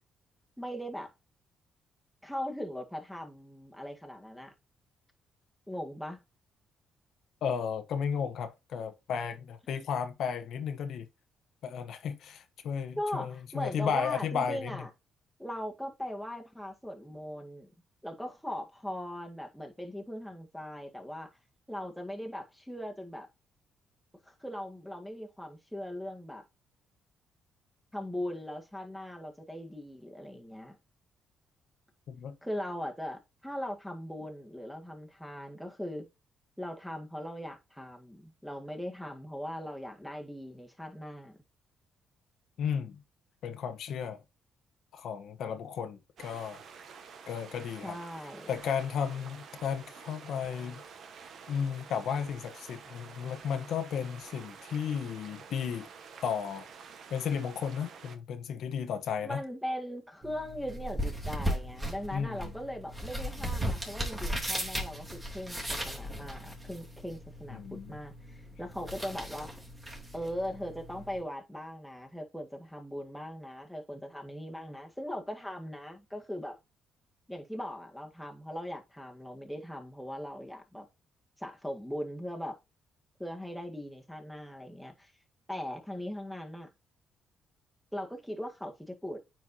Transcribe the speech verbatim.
ไม่ได้แบบเข้าถึงรสพระธรรมอะไรขนาดนั้นอะงงปะเออก็ไม่งงครับก็แปลงตีความแปลงนิดนึงก็ดีแปลอะไรช่วยก็ช่วยช่เหมืวยอธิบายอนกับว่าจอธิบายริงๆอ่ะนิดนึงเราก็ไปไหว้พระสวดมนต์แล้วก็ขอพรแบบเหมือนเป็นที่พึ่งทางใจแต่ว่าเราจะไม่ได้แบบเชื่อจนแบบคือเราเราไม่มีความเชื่อเรื่องแบบทำบุญแล้วชาติหน้าเราจะได้ดีหรืออะไรอย่างเงี้ย ผมว่าคือเราอ่ะจะถ้าเราทำบุญหรือเราทำทานก็คือเราทำเพราะเราอยากทำเราไม่ได้ทำเพราะว่าเราอยากได้ดีในชาติหน้าอืมเป็นความเชื่อของแต่ละบุคคลก็ก็ก็ดีใชครับแต่่การทำการเข้าไปอืมกราบไหว้สิ่งศักดิ์สิทธิ์มันมันก็เป็นสิ่งที่ดีต่อเป็นสิริมงคลนะเป็นเป็นสิ่งที่ดีต่อใจนะมันเป็นเครื่องยึดเหนี่ยวจิตใจไงดังนั้นอืม อ่ะเราก็เลยแบบไม่ได้ห้ามนะเพราะว่าจริงๆพ่อแม่เราก็คือเคร่งศาสนามากเคร่งเคร่งศาสนาพุทธมากแล้วเขาก็จะแบบว่าเออเธอจะต้องไปวัดบ้างนะเธอควรจะทำบุญบ้างนะเธอควรจะทำไอ้นี่บ้างนะซึ่งเราก็ทำนะก็คือแบบอย่างที่บอกอ่ะเราทำเพราะเราอยากทำเราไม่ได้ทำเพราะว่าเราอยากแบบสะสมบุญเพื่อแบบเพื่อให้ได้ดีในชาติหน้าอะไรเงี้ยแต่ทั้งนี้ทั้งนั้นน่ะเราก็คิดว่าเขาคิดจะกูด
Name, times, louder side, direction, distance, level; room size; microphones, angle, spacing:
voice 1, 0.6-1.1 2.2-4.5 5.7-6.2 13.0-14.9 15.4-17.7 18.0-21.3 21.7-23.3 24.3-26.4 27.9-30.8 32.4-36.1 36.6-41.4 47.8-48.5 59.2-69.5 70.1-76.6 77.3-80.9 81.4-82.6 83.2-85.1 85.5-86.7 87.9-89.2, equal, ahead, 1.9 m, -39 dB
voice 2, 7.4-11.1 11.6-14.8 32.1-32.4 42.6-43.0 43.4-44.2 44.9-46.6 47.3-48.0 48.5-50.8 51.5-55.9 56.2-56.6 57.1-59.4 62.1-62.5 67.5-68.0, left 7 dB, 70° left, 1.0 m, -34 dB
sound 1, 46.2-58.2, right 6 dB, 65° right, 1.3 m, -49 dB
sound 2, 60.2-71.2, equal, 15° right, 3.1 m, -37 dB
9.2 x 4.5 x 2.8 m
cardioid pair, 90°, 0 cm